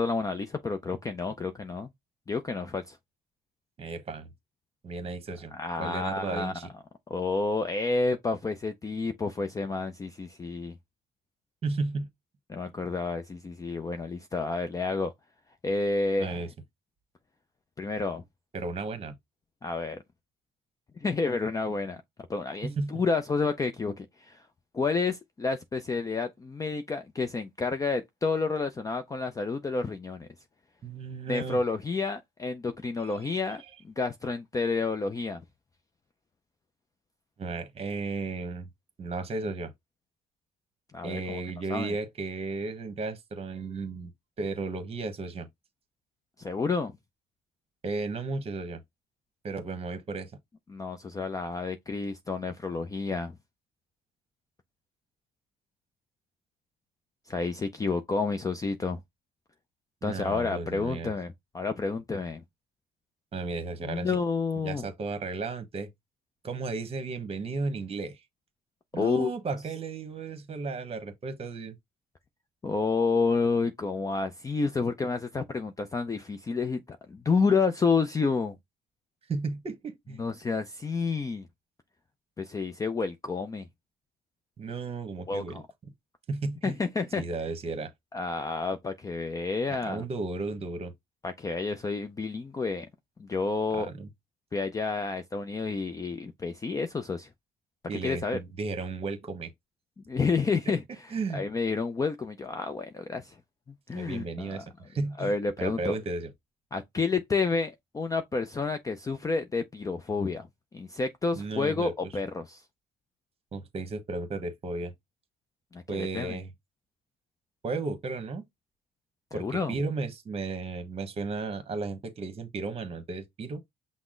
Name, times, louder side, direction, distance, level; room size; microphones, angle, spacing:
voice 1, 0.0-1.9 2.3-3.0 5.5-6.5 7.1-10.8 12.5-15.1 15.6-16.5 17.8-18.2 19.6-20.0 21.0-22.0 22.3-24.4 24.7-30.3 31.3-35.4 40.9-41.4 41.7-41.9 46.4-46.9 50.7-53.4 57.3-59.0 60.0-62.4 63.8-64.9 68.9-69.3 72.6-78.6 80.2-81.5 82.4-83.7 85.3-85.6 86.6-87.2 88.1-90.0 91.2-92.9 93.2-93.9 94.5-97.3 97.9-98.4 100.1-100.8 101.3-103.4 103.9-104.7 105.2-106.0 106.7-110.5 110.7-112.6 115.7-116.4 119.3-119.8, left 4 dB, 20° left, 0.5 m, -30 dB
voice 2, 3.8-4.3 4.8-5.5 5.8-6.7 11.6-12.1 16.2-16.5 18.5-19.1 22.6-23.0 30.8-31.6 33.0-33.1 37.4-38.7 39.0-39.7 41.0-44.1 44.4-45.5 47.8-48.8 49.4-50.3 60.0-61.1 63.3-64.1 64.6-65.9 66.4-68.2 68.9-71.8 79.3-80.3 84.6-85.6 86.3-86.7 87.2-87.9 89.7-90.9 93.7-94.1 97.9-99.5 100.7-100.8 101.1-101.4 103.9-105.3 105.6-106.3 111.3-112.1 113.5-114.9 115.9-116.5 117.6-118.4 119.3-123.6, right 3 dB, 35° right, 1.2 m, -34 dB
5.8 x 2.0 x 3.7 m
cardioid pair, 110°, 17 cm